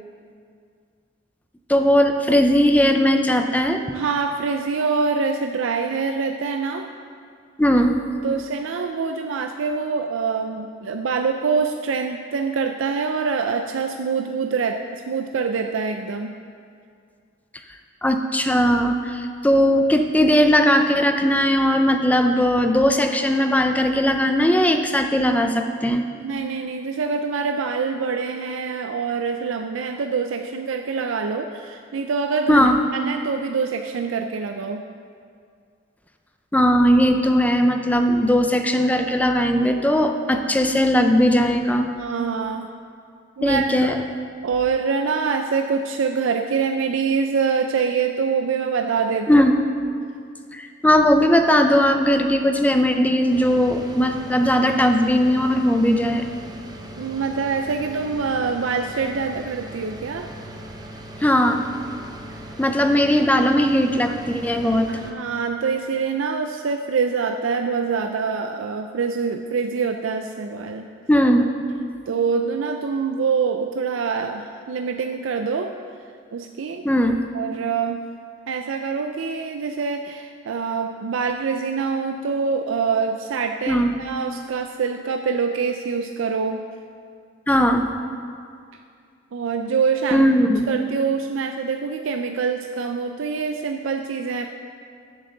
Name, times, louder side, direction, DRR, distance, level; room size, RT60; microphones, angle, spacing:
voice 1, 1.7-3.8 7.6-8.0 18.0-26.1 32.5-32.8 36.5-41.9 43.4-44.0 49.3-49.6 50.5-56.3 61.2-61.6 62.6-64.9 71.1-71.5 76.8-77.2 83.7-83.9 87.5-87.9 90.1-90.7, equal, 10° left, 5 dB, 0.4 m, -18 dB
voice 2, 3.9-6.9 8.2-16.3 26.2-34.8 42.0-42.7 43.4-43.9 44.4-49.5 57.0-60.3 64.9-70.9 72.1-75.7 76.3-76.8 77.3-78.0 78.5-86.6 89.3-90.3 90.7-94.5, right 5 dB, 70° right, 5 dB, 0.4 m, -25 dB
sound 1, 53.3-65.1, right 1 dB, 20° right, 0.8 m, -39 dB
13.0 x 8.0 x 3.9 m, 2.3 s
head